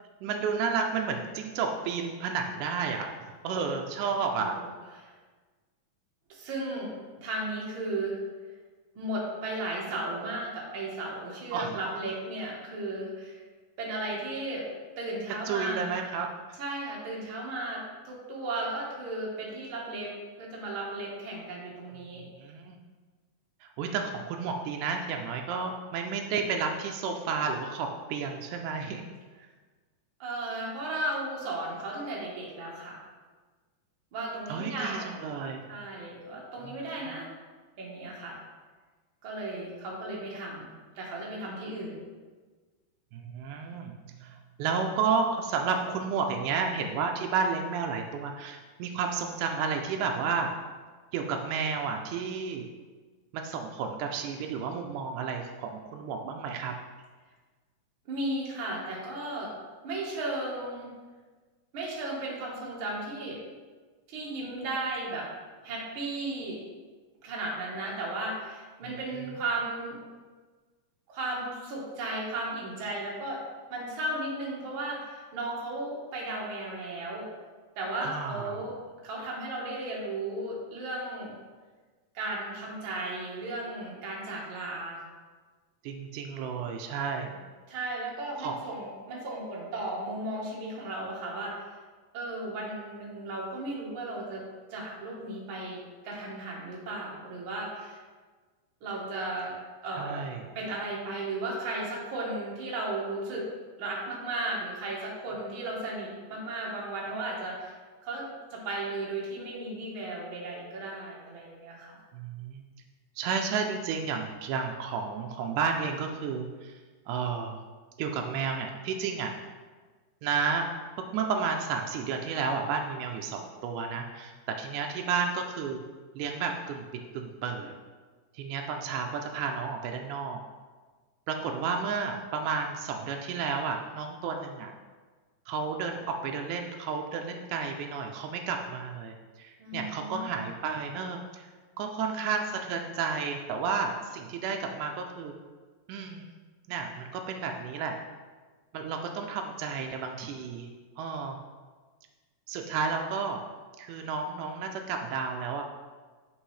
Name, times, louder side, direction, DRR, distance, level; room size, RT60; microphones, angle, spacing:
voice 1, 0.2-4.6 11.5-11.8 15.5-16.4 22.2-22.8 23.6-29.0 34.5-35.6 36.6-36.8 37.1-37.2 43.1-50.5 51.1-52.7 53.3-56.7 68.9-69.0 78.0-78.6 85.8-87.4 88.4-88.6 99.9-100.5 112.1-112.6 113.2-116.8 117.1-117.6 118.0-119.3 120.2-120.7 121.0-125.8 126.2-126.9 127.1-127.7 128.3-130.4 131.3-134.7 135.5-141.5 141.8-145.3 145.9-146.3 146.7-148.0 148.7-150.7 151.0-151.4 152.5-153.4 153.8-155.6, right 5 dB, 80° right, 3 dB, 1.9 m, -32 dB
voice 2, 4.3-5.1 6.3-6.9 7.2-8.2 8.9-13.4 13.8-14.6 15.0-15.9 16.6-20.1 20.4-22.2 30.2-33.0 34.1-35.1 35.7-37.3 37.8-38.4 39.2-41.9 58.1-59.5 59.8-60.9 61.7-63.4 64.1-65.2 65.6-66.6 67.2-70.0 71.1-73.4 73.7-77.3 77.8-78.7 79.0-81.3 82.1-85.0 87.7-91.5 92.1-94.4 94.7-98.0 98.8-99.5 99.8-100.2 100.5-103.4 103.8-107.7 108.0-111.9 139.6-140.4, right 2 dB, 55° right, -4 dB, 1.6 m, -35 dB
6.2 x 5.3 x 3.2 m, 1.4 s
omnidirectional pair, 3.8 m